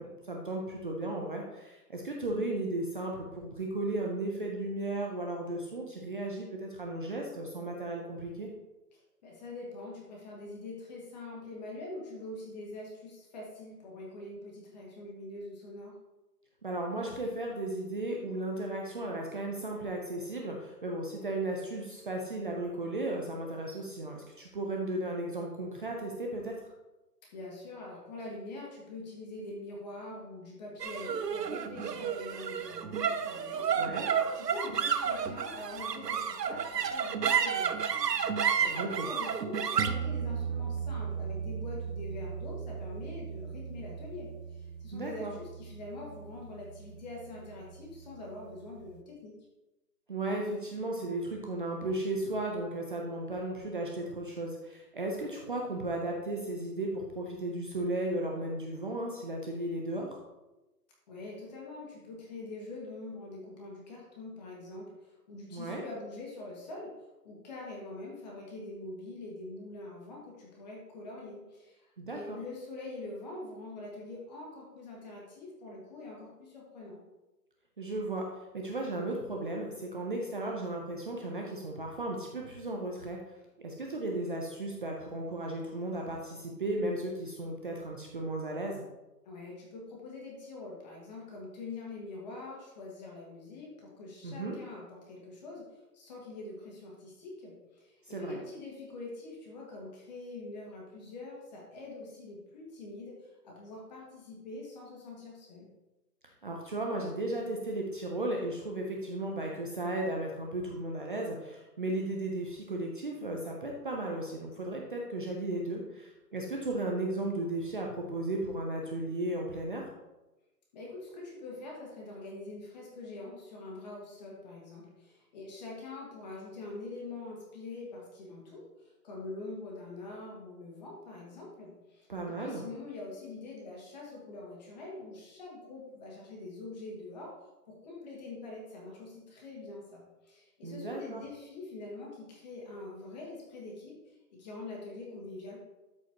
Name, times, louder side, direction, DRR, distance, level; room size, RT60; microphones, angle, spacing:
voice 1, 0.0-8.5 16.6-26.6 31.9-32.0 33.8-34.1 38.6-39.1 44.9-45.3 50.1-60.1 65.5-65.8 72.0-72.4 77.8-78.3 78.5-83.2 83.6-88.8 94.2-94.6 98.0-98.4 106.4-119.8 132.1-132.6 140.6-141.2, right 2 dB, 30° right, 0 dB, 0.7 m, -35 dB
voice 2, 8.9-16.0 27.3-37.9 38.4-49.4 61.1-77.0 89.2-105.7 120.7-137.3 137.7-145.6, left 2 dB, 25° left, -3 dB, 2.0 m, -44 dB
sound 1, 30.8-47.4, right 7 dB, 80° right, 0.8 m, -33 dB
12.5 x 5.0 x 3.0 m, 1.0 s
hypercardioid pair, 170°, 48 cm